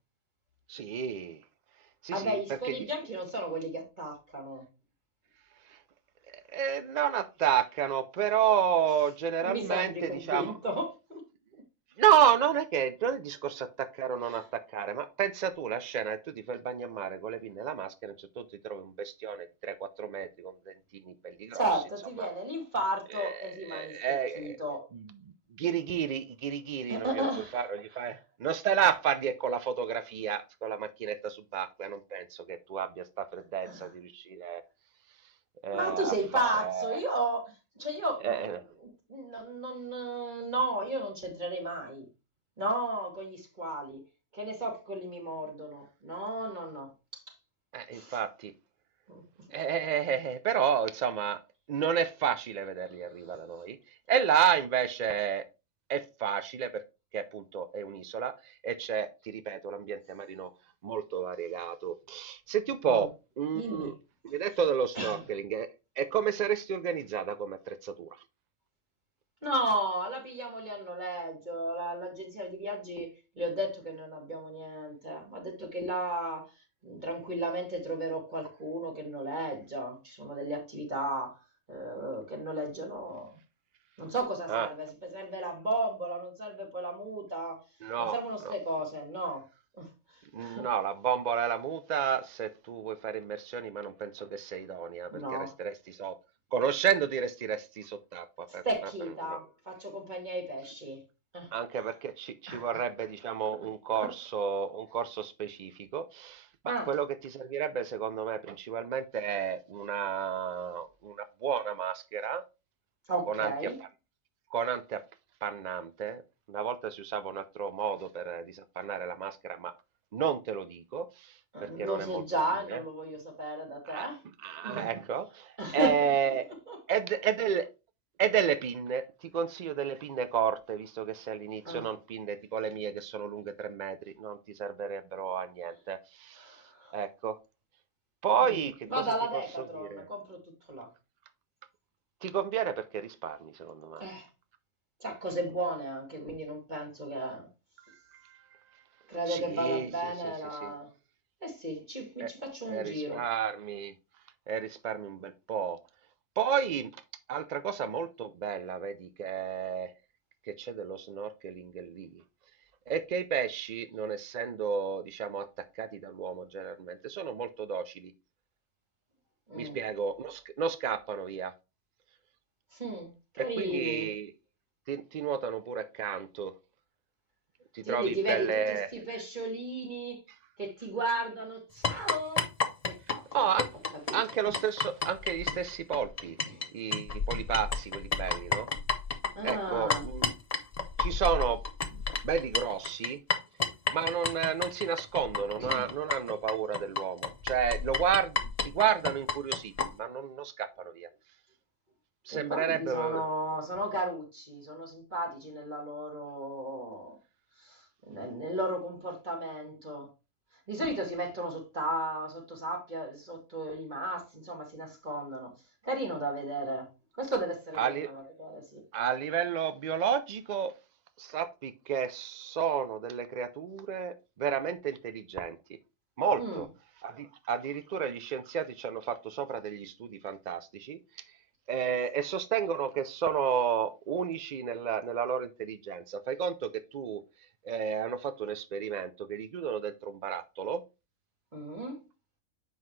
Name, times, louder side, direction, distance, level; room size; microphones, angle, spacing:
voice 1, 0.7-1.4 2.0-2.4 2.7-2.8 6.3-10.5 12.0-20.7 21.0-21.7 23.1-23.4 23.7-24.6 24.9-25.1 25.6-34.6 35.6-37.0 38.2-38.6 47.7-48.5 49.5-51.4 51.7-53.8 54.1-55.5 55.9-56.8 57.1-60.5 60.8-63.1 63.4-63.9 64.2-65.7 66.0-68.1 84.5-84.7 87.8-88.2 88.4-88.5 90.3-96.2 96.5-98.9 99.2-99.4 101.5-112.4 113.3-113.5 114.5-115.0 115.4-116.2 116.5-119.7 120.1-121.3 121.6-122.2 122.7-122.8 123.9-124.1 124.4-126.5 126.9-127.7 128.2-136.5 136.9-137.4 138.2-139.0 139.6-140.0 142.2-144.1 148.2-148.4 149.3-149.9 150.2-150.3 150.6-150.7 152.2-152.3 152.7-153.9 154.5-155.8 156.4-156.9 157.3-159.9 160.5-162.2 162.9-165.5 165.8-168.1 169.6-171.5 173.4-174.3 174.9-176.5 177.7-178.9 183.3-183.7 184.1-186.4 186.7-188.7 189.4-190.3 191.0-191.6 191.9-193.2 193.9-198.4 198.6-201.1 202.3-203.2 217.8-218.1 218.9-220.7 221.2-225.6 226.2-226.7 227.0-231.0 231.7-237.2 237.6-240.8, right 8 dB, 60° right, 0.4 m, -31 dB
voice 2, 2.1-4.6 9.4-11.2 14.2-14.4 21.5-23.9 24.3-24.9 26.9-27.6 33.7-33.9 35.7-38.5 38.8-42.1 42.6-44.0 44.3-46.9 47.9-48.2 49.1-49.2 62.8-63.1 63.5-63.9 64.9-65.2 69.4-76.5 76.8-81.3 81.7-83.3 84.0-87.6 88.0-89.4 89.8-89.9 90.4-90.6 95.1-95.5 98.6-101.0 101.3-101.5 102.5-102.8 103.9-104.1 106.7-106.9 113.1-113.8 121.5-124.2 124.6-124.8 125.6-126.0 126.7-127.0 131.6-131.9 136.4-137.0 138.4-140.4 140.7-140.9 144.0-144.3 145.0-147.5 149.1-150.9 151.4-153.2 169.5-169.8 172.7-173.1 173.4-174.1 177.8-180.2 180.6-182.4 182.9-183.5 184.1-184.2 186.5-186.6 189.3-190.1 195.6-195.9 202.3-207.2 207.6-210.1 210.7-215.5 215.8-216.9 217.2-218.8 226.4-226.6 241.5-242.0, right 1 dB, 35° right, 2.5 m, -34 dB
Creepy Strings, 181.8-186.7 186.9-199.9, left 4 dB, 35° left, 0.7 m, -31 dB
7.7 x 5.4 x 3.1 m
omnidirectional pair, 1.3 m